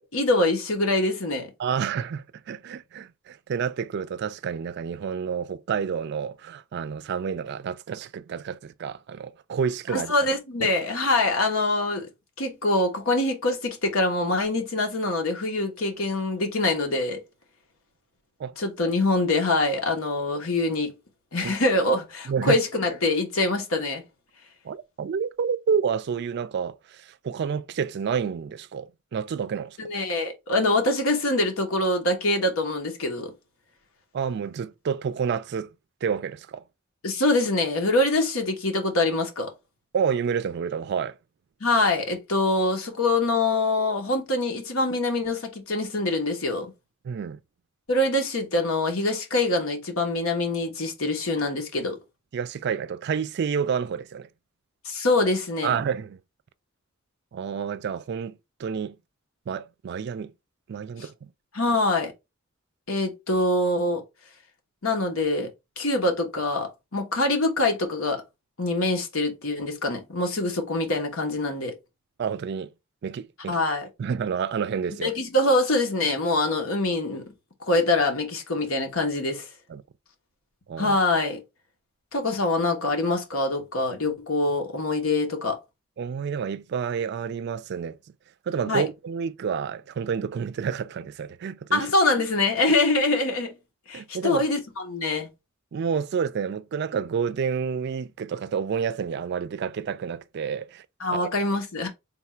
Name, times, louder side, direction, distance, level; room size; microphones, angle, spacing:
voice 1, 0.0-1.5 9.9-12.1 12.4-17.2 18.6-20.9 21.3-24.0 29.8-33.3 37.0-39.5 41.6-46.7 47.9-51.9 54.8-55.7 61.0-61.1 61.5-62.1 62.9-64.0 64.8-65.5 65.8-68.2 68.6-71.7 73.5-73.9 75.0-77.2 77.6-79.5 80.8-81.4 82.1-85.6 88.7-88.8 91.7-93.5 93.9-95.3 101.0-101.9, left 2 dB, 90° left, 1.2 m, -24 dB
voice 2, 1.6-10.1 10.6-10.8 18.4-18.5 21.4-21.5 22.3-22.6 24.6-29.8 34.1-35.7 36.0-36.6 39.9-41.2 47.0-47.4 52.3-54.3 55.6-56.2 57.3-59.0 59.5-60.3 60.7-61.3 72.2-72.7 73.0-73.6 74.0-75.1 79.7-79.8 80.7-81.0 86.0-88.0 88.5-91.9 93.9-94.4 95.7-100.9 101.1-101.3, right 6 dB, 55° right, 0.3 m, -29 dB
3.5 x 2.4 x 4.3 m
head